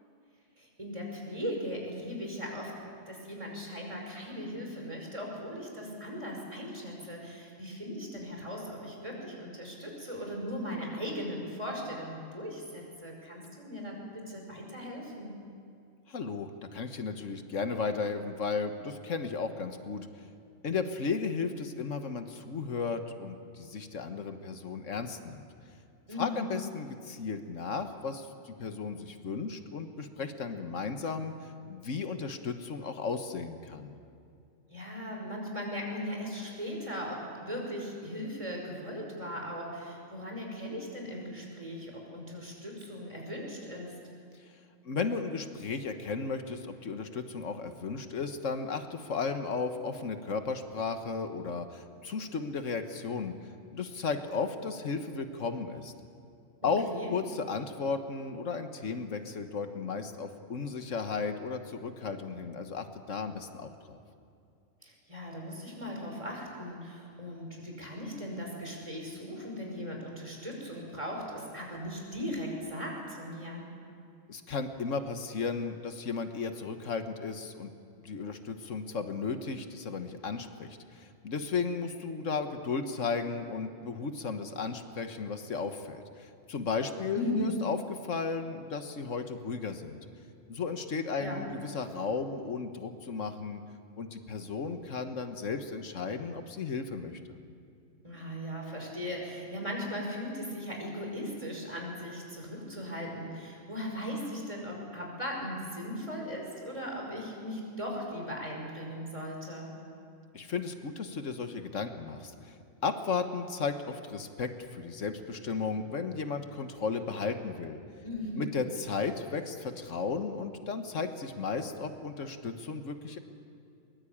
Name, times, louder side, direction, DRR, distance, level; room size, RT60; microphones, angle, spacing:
voice 1, 0.6-2.7 3.1-15.3 26.1-26.5 34.7-44.0 56.6-57.1 64.8-73.6 87.1-87.6 91.2-91.4 98.0-109.7 118.0-118.6, equal, 25° right, 0 dB, 5.5 m, -38 dB
voice 2, 16.1-20.1 20.6-25.4 26.2-33.9 44.8-53.4 53.7-55.9 56.6-64.0 74.3-77.7 78.0-90.0 90.5-93.6 94.0-97.2 110.3-112.5 112.8-117.8 118.4-123.2, left 4 dB, 80° left, 7 dB, 1.6 m, -34 dB
23.0 x 21.5 x 8.7 m, 2.4 s
omnidirectional pair, 1.3 m